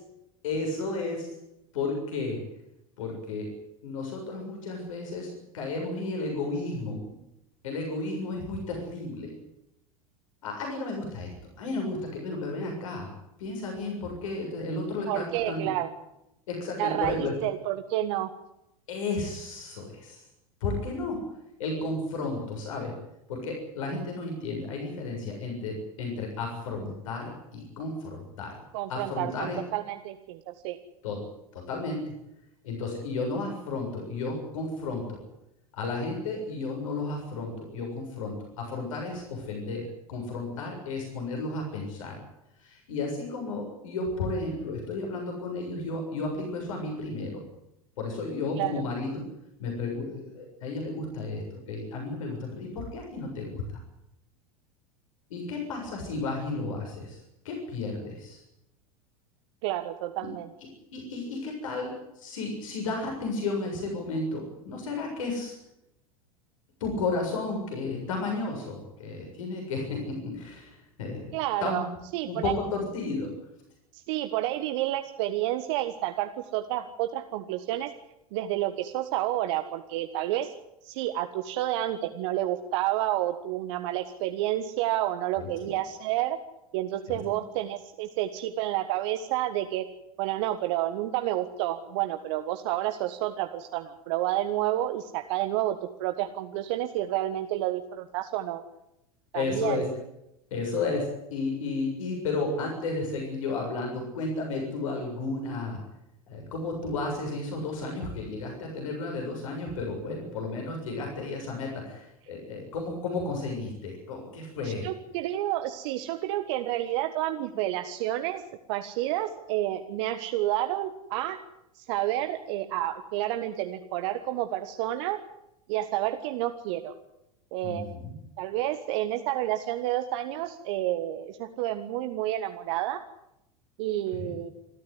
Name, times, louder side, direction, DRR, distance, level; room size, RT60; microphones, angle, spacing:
voice 1, 0.4-1.4 1.7-2.4 3.0-3.5 3.8-7.0 7.6-9.3 10.4-13.1 13.4-15.7 16.5-17.4 18.9-20.2 20.6-21.2 21.6-23.0 23.3-28.6 28.9-29.6 31.0-31.2 31.5-32.1 32.6-35.2 35.7-42.2 42.6-47.4 48.0-49.2 49.6-53.8 55.3-58.4 60.9-65.5 66.8-71.3 71.6-71.8 72.3-73.3 85.4-85.7 87.1-87.2 99.3-99.8 100.5-105.8 106.3-114.9 127.6-128.1 134.1-134.3, left 3 dB, 65° left, 1 dB, 7.2 m, -33 dB
voice 2, 15.1-15.9 16.8-18.3 28.7-30.8 48.6-48.7 59.6-60.5 71.3-71.8 72.1-72.5 73.9-77.9 78.3-80.5 80.8-86.4 86.7-89.9 90.2-98.6 99.3-99.8 114.6-118.4 118.7-121.4 121.7-125.2 125.7-126.9 127.5-127.9 128.4-133.0 133.8-134.5, right 14 dB, 50° right, 8 dB, 1.5 m, -30 dB
28.5 x 13.5 x 9.8 m, 0.85 s
figure-of-eight pair, 85°, 19 cm